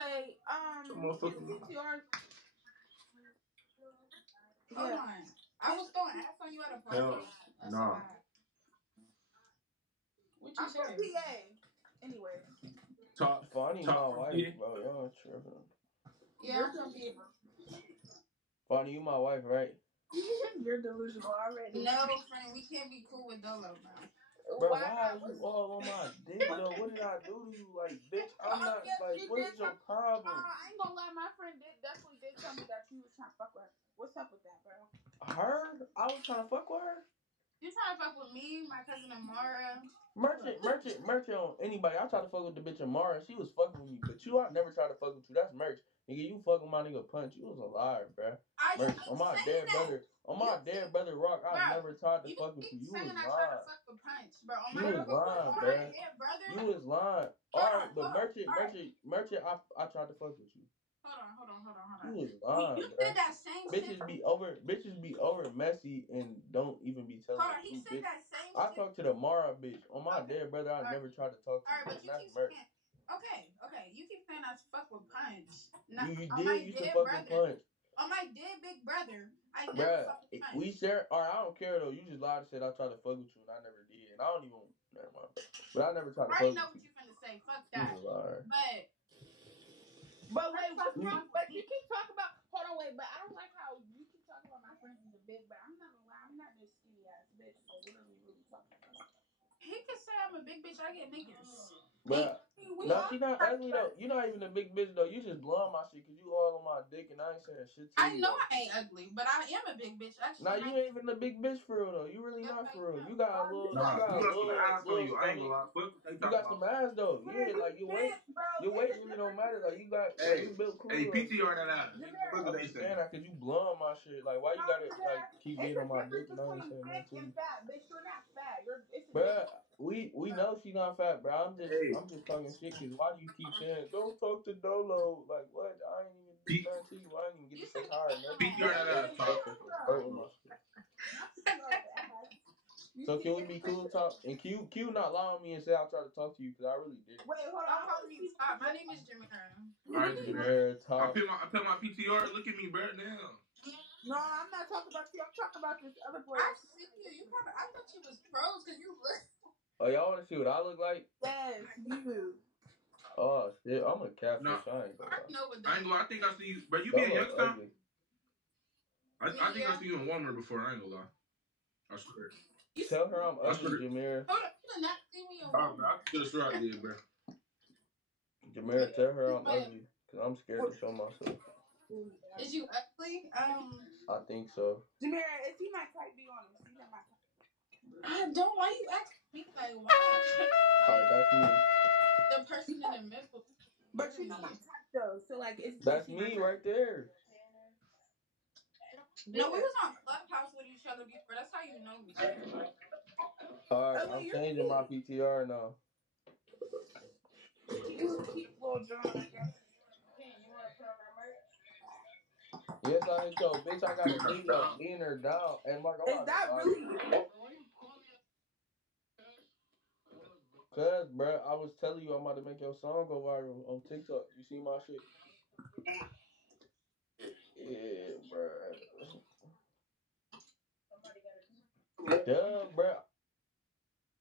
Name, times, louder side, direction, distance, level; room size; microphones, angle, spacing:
voice 1, 0.0-2.0 3.8-3.9 4.3-5.0 5.7-5.8 10.6-11.6 12.0-12.9 16.5-16.8 17.2-17.3 17.7-17.8 20.1-21.9 24.4-25.3 26.5-26.6 28.5-29.7 30.2-33.7 34.0-34.9 40.6-40.7 54.8-55.9 56.5-56.6 63.7-63.8 68.3-68.4 71.9-72.0 79.7-79.8 85.4-85.8 89.2-95.0 95.3-96.5 97.0-98.2 98.5-98.6 98.9-99.0 102.7-103.2 103.7-103.8 113.3-114.7 117.3-119.7 122.0-122.5 124.6-125.3 125.6-129.3 138.6-139.9 141.1-141.3 141.6-141.8 142.1-142.2 142.9-143.4 143.9-144.1 147.3-148.3 148.6-148.7 149.9-150.5 154.0-156.5 157.2-157.3 157.6-157.7 161.2-162.4 162.7-162.8 163.0-163.2 180.6-180.8 181.9-182.4 185.0-187.0 191.4-191.5 192.7-193.0 193.9-196.5 199.3-199.7 202.2-202.3 203.9-204.9 206.6-209.5 211.8-212.0 212.5-212.9 213.5-213.6 213.9-214.3 216.0-216.8 232.0-232.1, right 1 dB, 20° right, 0.3 m, -42 dB
voice 2, 0.9-1.6 6.9-8.0 13.2-13.4 13.8-14.5 32.4-32.6 38.9-39.1 113.7-116.5 120.2-120.5 120.9-122.0 122.3-122.9 131.7-132.0 132.7-132.8 133.5-133.7 136.5-136.7 138.1-139.4 139.9-140.2 142.8-142.9 149.9-150.5 151.0-153.4 153.6-154.1 164.4-164.6 165.6-167.5 169.2-171.0 171.9-172.4 173.5-173.8 175.4-176.9 202.1-202.7 203.2-203.6 207.7-208.2 214.0-214.7 216.6-218.0 220.1-220.3 225.8-226.0 227.2-227.3 232.0-232.5, right 1 dB, 55° right, 1.2 m, -35 dB
voice 3, 4.7-5.3 5.6-7.2 7.6-8.2 10.4-11.0 12.7-12.8 16.4-17.1 17.7-18.2 21.7-24.1 25.8-26.0 26.4-27.0 27.8-28.2 37.6-40.1 40.4-40.5 48.6-48.9 49.3-49.9 50.4-50.9 51.5-51.8 52.2-52.3 52.9-53.5 54.0-55.0 55.4-56.6 57.6-58.7 61.0-62.1 62.5-63.9 67.4-68.6 70.1-70.2 70.8-70.9 71.7-72.6 73.1-77.2 78.0-79.9 80.4-80.6 86.3-86.7 87.0-87.9 88.4-88.8 90.5-91.2 91.5-91.6 94.6-94.8 99.6-101.8 102.1-102.3 103.4-103.5 108.0-110.7 112.4-113.1 130.3-130.5 137.5-137.9 138.3-138.8 141.0-142.1 147.7-149.0 149.3-149.7 156.3-156.5 156.9-159.2 165.3-165.8 169.3-169.8 172.8-173.2 174.3-175.8 176.5-176.8 178.8-178.9 179.4-179.7 182.4-184.1 187.8-189.0 189.3-190.5 190.8-191.0 192.3-193.2 194.0-194.6 199.3-202.1, right 2 dB, 85° right, 1.7 m, -39 dB
voice 4, 13.5-15.6 18.7-19.7 24.6-30.4 35.2-37.0 40.2-45.8 46.1-48.4 48.8-50.0 50.3-53.6 54.7-55.9 56.5-60.3 62.0-63.1 63.7-67.4 67.7-68.0 68.5-71.6 72.1-72.5 75.9-77.6 79.7-84.7 85.0-85.3 85.7-86.6 87.8-88.4 91.0-91.2 102.0-102.4 102.8-108.3 110.4-115.5 116.2-118.1 118.6-121.3 122.0-122.1 122.4-122.5 122.8-125.2 125.5-127.3 129.1-129.5 129.8-136.3 136.7-138.4 138.9-139.4 139.9-140.3 143.0-147.3 150.2-151.1 159.8-161.0 163.2-165.1 166.9-167.7 172.9-174.2 178.4-179.8 180.1-181.3 184.1-184.8 190.1-190.2 190.9-191.6 195.8-197.7 198.8-199.0 201.7-201.8 203.7-205.7 210.1-212.5 212.8-216.7 220.7-224.2 224.5-225.0 227.6-228.8 231.0-231.3 232.3-233.0, left 3 dB, 30° left, 0.6 m, -36 dB
Trumpet, 189.9-192.4, left 7 dB, 75° left, 0.3 m, -26 dB
3.0 x 2.4 x 2.7 m
head